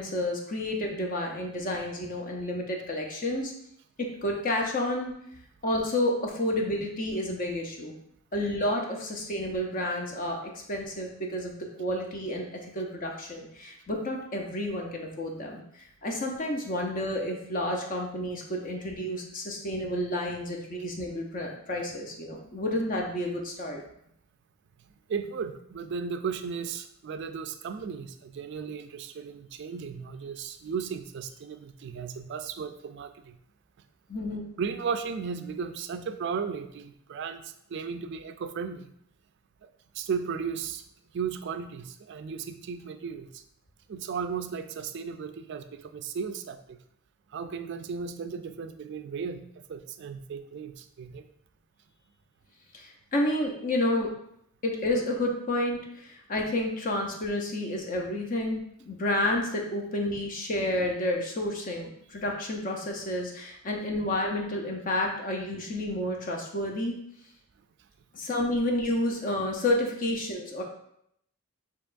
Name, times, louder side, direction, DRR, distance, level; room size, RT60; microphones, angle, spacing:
voice 1, 0.0-3.5 4.0-5.1 5.6-7.9 8.3-12.5 12.7-23.8 34.1-34.4 52.7-54.1 54.6-67.0 68.1-70.6, left 1 dB, 40° left, 1 dB, 0.7 m, -30 dB
voice 2, 25.1-33.4 34.6-38.9 39.6-39.7 39.9-40.8 41.1-43.4 43.9-46.8 47.3-51.3, right 6 dB, 55° right, 9 dB, 0.3 m, -35 dB
6.8 x 2.9 x 2.5 m, 0.73 s
head